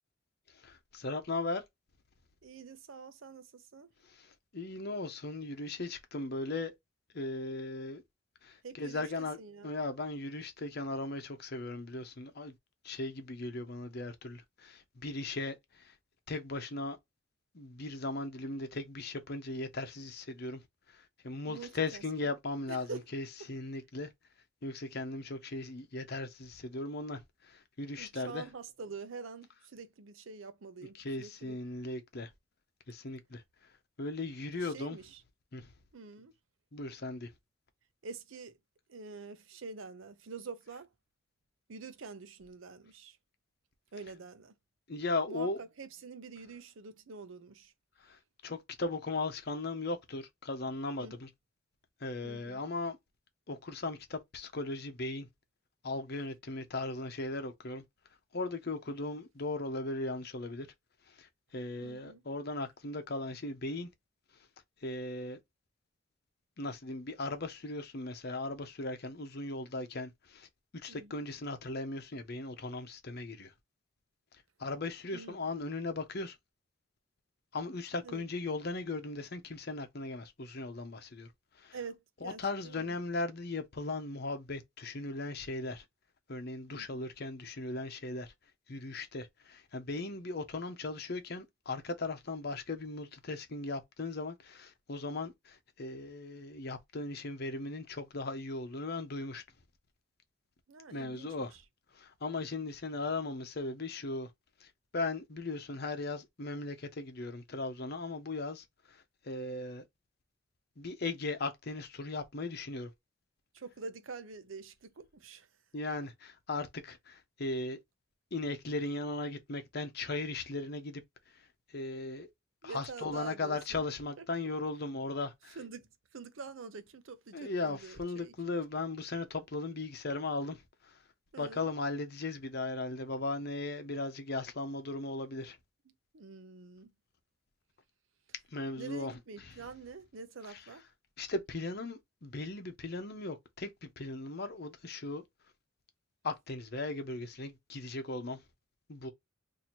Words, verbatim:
Serap, ne haber? İyiydi sağ ol, sen nasılsın? İyi, ne olsun, yürüyüşe çıktım böyle. eee, Hep Gezerken ar- yürüyüştesin ya. ya ben yürüyüşteyken aramayı çok seviyorum, biliyorsun. Ay, şey gibi geliyor bana diğer türlü. Bir işe tek başına bir zaman diliminde tek bir iş yapınca yetersiz hissediyorum. Şimdi multitasking Multitasking. yapmam lazım kesinlikle. Yoksa kendimi çok şey yetersiz hissediyorum ondan. Yürüyüşlerde Çağın hastalığı, her an sürekli bir şey yapmalıyım. Sürekli kesinlikle kesinlikle öyle yürüyordum. şeymiş. Hı, Hmm. buyur sen de. Eski e, şey derler, filozoflar yürürken düşünürlermiş. Öyle derler. Ya o Muhakkak hepsinin bir yürüyüş rutini olurmuş. Çok kitap okuma alışkanlığım yoktur. Hı Kazanamadım. hı. Ee, hı. ama okursam kitap psikoloji, beyin, algı yönetimi tarzında şeyler okuyorum. Oradaki okuduğum doğru olabilir, yanlış olabilir. Ee, hı. oradan aklımda kalan şey beyin. ee, nasıl diyeyim? Bir araba sürüyorsun mesela. Araba sürerken, uzun yoldayken üç Hı. dakika öncesini hatırlayamıyorsun ya. Beyin otonom sisteme giriyor. Arabayı Hı sürüyorsun, hı. o an önüne bakıyorsun. Ama üç dakika Evet. önce yolda ne gördüm desen kimsenin aklına gelmez. Uzun yoldan bahsediyorum. Evet, O tarz gerçekten öyle. dönemlerde yapılan muhabbet, düşünülen şeyler, örneğin duş alırken düşünülen şeyler, yürüyüşte. Yani beyin bir otonom çalışıyorken arka taraftan başka bir multitasking yaptığın zaman o zaman eee, yaptığın işin veriminin çok daha iyi olduğunu ben duymuştum. Ha, Mevzu o. ilginçmiş. Ama şimdi seni aramamın sebebi şu. Ben biliyorsun her yaz memlekete gidiyorum, Trabzon'a, ama bu yaz eee, bir Ege Akdeniz turu yapmayı düşünüyorum. Çok radikal bir değişiklik olmuş. Yani artık e, ineklerin yanına gitmekten çayır işlerine gidip e, hasta Yeter olana daha kadar diyorsun. çalışmaktan yoruldum orada. Fındık, fındıklar ne olacak? Kim toplayacak Ya kendi şey? fındıklı ben bu sene topladım, bilgisayarımı aldım. Hı. Bakalım, halledeceğiz bir daha herhalde. Babaanneye birazcık yaslanma durumu olabilir. Hmm. Mevzu Nereye o. gitmeyi plan ne? Ne taraflar? İşte planım, belli bir planım yok. Tek bir planım var. O da şu: Akdeniz veya Ege bölgesine gidecek olmam. Bu.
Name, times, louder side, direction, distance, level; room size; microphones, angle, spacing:
voice 1, 0.5-1.6 4.0-6.7 7.1-8.0 8.4-9.4 9.6-12.5 12.8-15.9 16.3-17.0 17.5-20.6 20.9-24.1 24.6-28.4 31.0-32.3 32.9-33.4 34.0-35.0 35.5-35.7 36.7-37.3 44.9-45.6 48.0-51.3 52.0-53.0 53.5-55.3 55.8-57.8 58.3-60.7 61.1-63.9 64.8-65.4 66.6-70.5 70.8-73.5 74.6-76.4 77.5-81.3 81.6-81.8 82.2-85.8 86.3-88.3 88.7-99.4 100.9-101.5 101.9-104.3 104.6-109.8 110.8-112.9 115.7-117.8 118.3-121.0 121.3-121.4 121.7-122.3 122.6-125.6 127.3-131.0 131.4-135.6 138.5-139.5 140.5-140.6 141.2-143.7 144.0-145.2 146.2-148.4 148.9-149.1, left 2 dB, 50° left, 0.8 m, -38 dB
voice 2, 2.4-3.9 8.6-9.7 21.5-22.3 22.7-23.0 23.4-23.5 28.0-31.6 34.5-35.2 35.9-36.3 38.0-38.6 38.9-40.9 41.7-43.2 43.9-44.5 45.3-47.7 51.0-51.1 52.2-52.6 61.8-62.2 70.9-71.2 75.1-75.4 78.0-78.2 81.7-83.0 86.7-87.0 100.7-101.6 113.5-115.5 122.6-123.8 124.2-124.3 125.5-128.3 131.3-131.7 136.1-136.9 138.8-140.8, right 4 dB, 80° right, 0.7 m, -46 dB
2.7 x 2.7 x 4.4 m
head